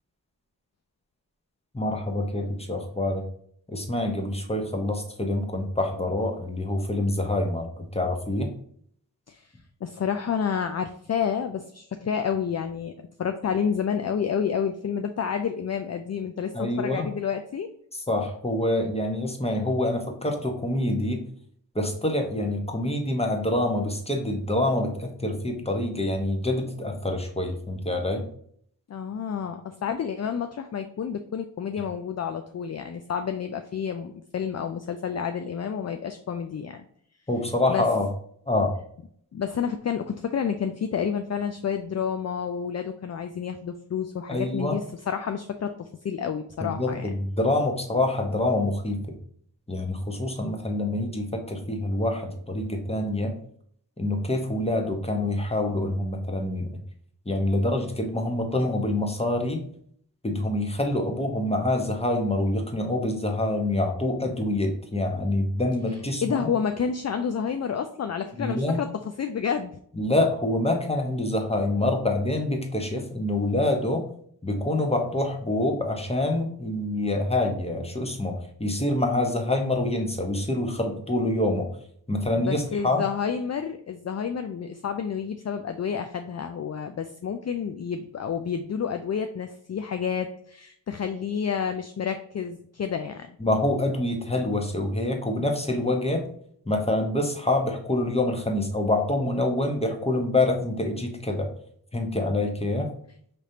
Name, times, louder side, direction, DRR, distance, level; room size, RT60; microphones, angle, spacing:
voice 1, 1.7-3.2 3.7-8.5 16.5-17.1 18.1-21.2 21.7-28.2 37.3-38.1 38.5-38.7 44.3-44.8 46.6-49.1 49.7-53.3 54.0-56.7 57.3-59.6 60.2-66.5 68.4-68.8 70.0-74.1 74.4-81.7 82.1-83.0 93.4-96.3 96.7-101.5 101.9-102.9, left 1 dB, 15° left, 3 dB, 1.1 m, -26 dB
voice 2, 9.8-17.7 28.9-36.8 37.7-37.8 39.3-47.1 66.2-69.7 82.3-93.4, left 7 dB, 45° left, 8 dB, 0.4 m, -29 dB
5.1 x 3.0 x 2.8 m, 0.63 s
cardioid pair, 50°, 37 cm